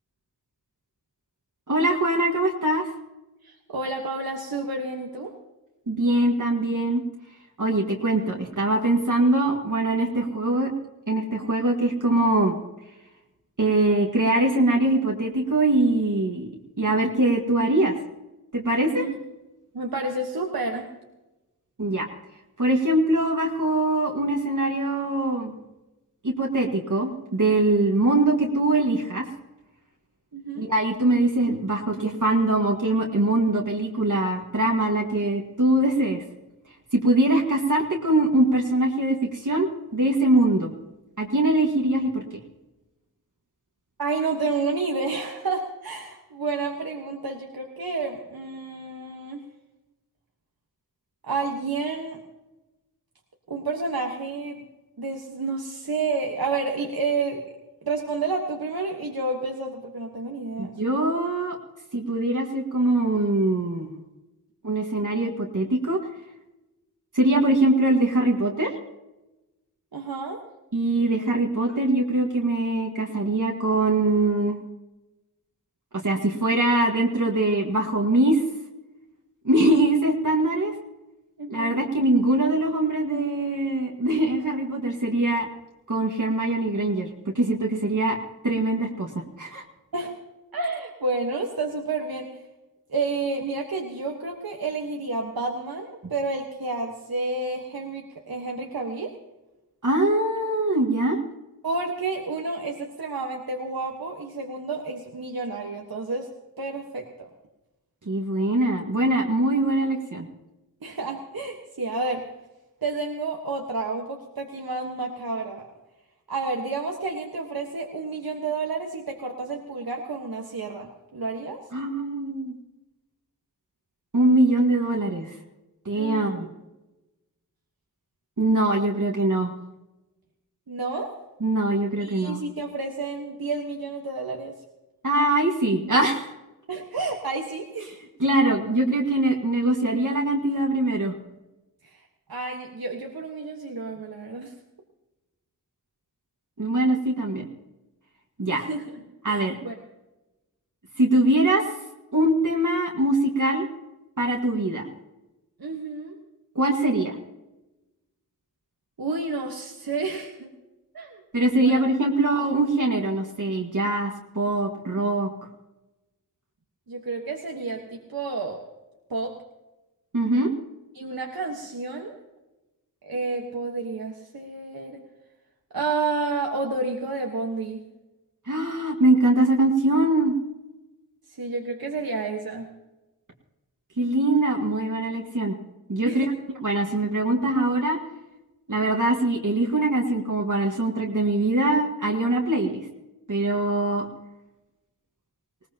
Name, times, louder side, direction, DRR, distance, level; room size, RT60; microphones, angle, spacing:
voice 1, 1.7-2.9 5.9-7.0 7.6-10.7 11.1-12.6 13.6-16.5 16.8-18.0 18.5-19.0 21.8-22.1 22.6-25.5 26.2-29.3 30.6-36.2 36.9-40.7 41.2-42.2 60.6-61.6 61.9-63.9 64.6-66.0 67.1-68.7 70.7-74.6 75.9-78.4 79.4-80.7 81.5-85.5 85.9-88.2 88.4-89.6 99.8-101.2 108.1-110.3 121.7-122.6 124.1-125.3 125.9-126.5 128.4-129.5 131.4-132.4 135.0-136.3 138.2-141.1 146.6-147.5 148.4-148.7 149.2-149.6 151.0-151.7 152.1-153.7 154.2-154.8 156.6-157.2 161.3-165.3 170.1-170.5 178.5-180.3 184.0-185.6 185.9-186.3 186.6-188.0 188.7-192.8 193.3-194.1, right 2 dB, 55° right, 0 dB, 1.8 m, -22 dB
voice 2, 3.4-5.3 18.9-19.2 19.7-20.9 30.3-30.7 44.0-49.4 51.2-52.2 53.5-54.6 55.0-57.4 57.8-60.7 69.9-70.4 81.4-81.8 89.9-90.2 90.5-92.3 92.9-99.1 101.6-107.3 110.8-112.3 112.8-115.7 116.3-121.6 125.9-126.5 130.7-131.2 132.0-134.5 136.7-137.9 141.9-142.0 142.3-144.5 148.5-148.8 149.3-149.8 155.6-156.2 159.0-160.5 160.9-161.2 161.5-161.8 166.9-168.6 169.1-169.4 170.9-172.2 173.0-175.0 175.7-177.8 181.4-182.7 186.0-186.3, right 3 dB, 75° right, 1 dB, 1.4 m, -30 dB
20.0 x 18.0 x 2.9 m, 1.0 s
cardioid pair, 40°, 37 cm